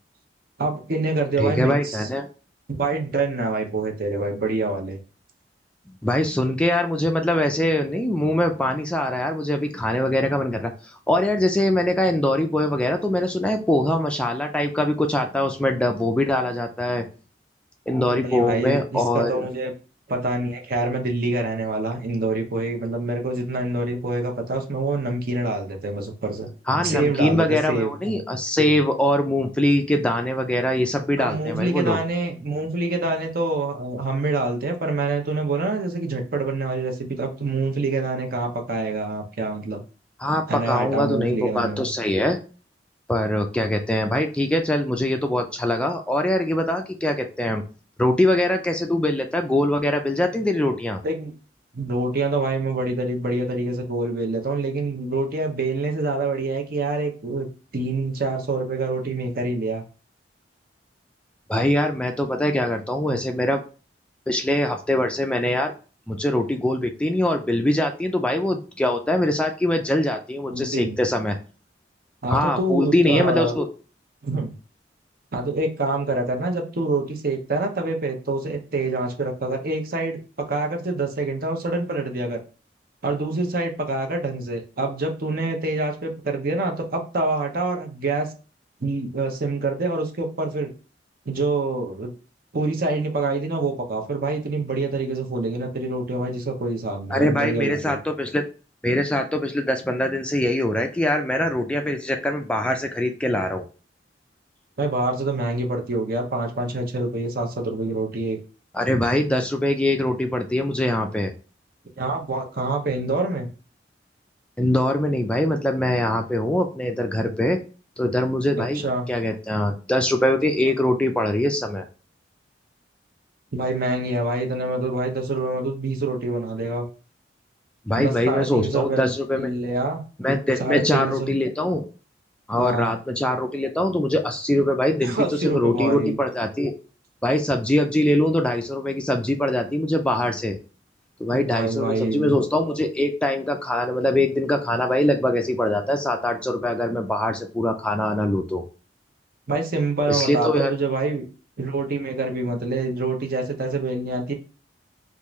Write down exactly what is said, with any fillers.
आप किन्ने कर दिया भाई ठीक है भाई, मिक्स। डन है। भाई डन है भाई, पोहे तेरे भाई बढ़िया वाले। भाई सुन के यार मुझे मतलब ऐसे नहीं, मुंह में पानी सा आ रहा है यार, मुझे अभी खाने वगैरह का मन कर रहा है। और यार जैसे मैंने कहा इंदौरी पोहे वगैरह, तो मैंने सुना है पोहा मसाला टाइप का भी कुछ आता है उसमें, ड- वो भी डाला जाता है इंदौरी नहीं पोहे भाई, में। इसका तो और मुझे पता नहीं है। खैर मैं दिल्ली का रहने वाला, इंदौरी पोहे मतलब मेरे को जितना इंदौरी पोहे का पता है, उसमें वो नमकीन डाल देते हैं बस ऊपर से। हाँ, सेव नमकीन डाल देते हैं, वगैरह में वो सेव। नहीं, अ, सेव और मूंगफली के दाने वगैरह ये सब भी हाँ डालते हैं भाई मूंगफली वो के लोग। दाने, मूंगफली के दाने तो हम भी डालते हैं, पर मैंने तूने बोला ना जैसे कि झटपट बनने वाली रेसिपी, तो अब तो मूंगफली के दाने कहाँ पकाएगा आप, क्या मतलब। हाँ, है ना आटा पकाऊंगा तो नहीं, मूंगफली वो के बात दाने तो का। सही है। पर क्या कहते हैं भाई, ठीक है चल, मुझे ये तो बहुत अच्छा लगा। और यार ये बता कि क्या कहते हैं, रोटी वगैरह कैसे तू बेल लेता है, गोल वगैरह बेल जाती हैं तेरी रोटियां? देख, रोटियां तो भाई मैं बड़ी तरी बढ़िया तरीके से गोल बेल लेता हूँ, लेकिन रोटियां बेलने से ज्यादा बढ़िया है कि यार एक तीन चार सौ रुपए का रोटी मेकर ही लिया। भाई यार मैं तो पता है क्या करता हूँ, ऐसे मेरा पिछले हफ्ते भर से मैंने यार, मुझसे रोटी गोल बिकती नहीं और बिल भी जाती है, तो भाई वो क्या होता है मेरे साथ कि मैं जल जाती है मुझसे फूलती। सेकते समय। हाँ तो हाँ, तू फूलती नहीं है मतलब उसको। तो, हाँ तो एक काम करा कर ना, जब तू रोटी सेकता है ना तवे पे, तो उसे तेज आंच पे रखा कर, एक साइड पका कर सिर्फ दस सेकंड था और सडन पलट दिया कर, और दूसरी साइड पका कर ढंग से। अब जब तूने तेज आंच पे कर दिया ना, तो अब तवा हटा और गैस सिम कर दे, और उसके ऊपर फिर जो पूरी साइड नहीं पकाई थी ना वो पका, फिर भाई इतनी बढ़िया तरीके से फूलेगी ना तेरी रोटियां भाई, जिसका कोई हिसाब नहीं, अरे भाई बढ़िया मेरे साथ बनती तो पिछले मेरे साथ तो पिछले दस पंद्रह दिन से यही हो रहा है कि यार मैं ना रोटियां फिर इस चक्कर में बाहर से खरीद के ला रहा हूँ। भाई। बाहर से तो महंगी पड़ती होगी यार, पाँच पाँच छह छह रुपए सात सात रुपए की रोटी एक। अरे भाई दस रुपए की एक रोटी पड़ती है मुझे यहाँ पे। यहाँ वहाँ कहाँ पे, इंदौर में? इंदौर में नहीं भाई, मतलब मैं यहाँ पे हूँ अपने इधर घर पे। तो इधर मुझे भाई अच्छा। क्या कहते हैं, दस रुपए की एक रोटी पड़ रही है इस समय। भाई महंगी है भाई, इतने में तो भाई दस रुपए में तो बीस रोटी बना देगा। भाई बस भाई मैं साढ़े तीन सोचता सौ हूँ रुपये दस रुपए में ले आ। मैं दिन में साढ़े चार तीन सौ रोटी लेता हूँ और रात हाँ। में चार रोटी लेता हूँ, तो मुझे अस्सी रुपए भाई दिन की तो अस्सी सिर्फ रुपये रोटी भाई। रोटी पड़ जाती है। भाई सब्जी अब्जी ले लूँ तो ढाई सौ रुपए की सब्जी पड़ जाती है मुझे बाहर से। तो भाई ढाई भाई सौ रुपये भाई। सब्जी में सोचता हूँ मुझे एक टाइम का खाना, मतलब एक दिन का खाना भाई लगभग ऐसे ही पड़ जाता है सात आठ सौ रुपये, अगर मैं बाहर से पूरा खाना आना लूँ तो। भाई सिंपल मैं इसलिए तो बताता हूँ यार, तुझे भाई, रोटी मेकर भी मत ले, रोटी जैसे तैसे बेलनी आती,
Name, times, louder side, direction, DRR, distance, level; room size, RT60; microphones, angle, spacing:
voice 1, 0.6-2.1 2.7-5.0 18.0-19.7 20.1-26.5 26.8-27.9 31.2-39.8 40.5-41.9 51.0-51.3 51.7-57.5 57.7-59.8 63.1-63.2 70.5-71.0 72.2-73.6 74.2-74.5 75.3-82.4 83.0-88.3 88.8-90.7 91.3-92.1 92.5-98.0 104.8-108.4 112.0-113.5 118.8-119.1 123.5-126.9 128.0-130.0 130.6-131.3 132.6-132.9 135.0-136.2 141.3-142.4 149.5-151.3 151.6-154.3, right 2 dB, 55° right, 3 dB, 0.8 m, -26 dB
voice 2, 1.4-2.3 6.0-17.1 17.9-19.5 26.7-32.0 40.2-42.4 43.1-47.6 48.0-51.0 61.5-63.6 64.3-65.7 66.1-71.4 72.3-73.7 97.1-98.4 98.8-103.6 108.7-111.3 114.6-117.6 118.0-118.8 119.1-121.8 127.9-129.5 130.2-131.9 132.5-136.7 137.2-140.6 141.2-148.6 150.1-150.7, left 1 dB, 5° left, 4 dB, 0.3 m, -23 dB
3.6 x 2.5 x 3.0 m, 0.35 s
head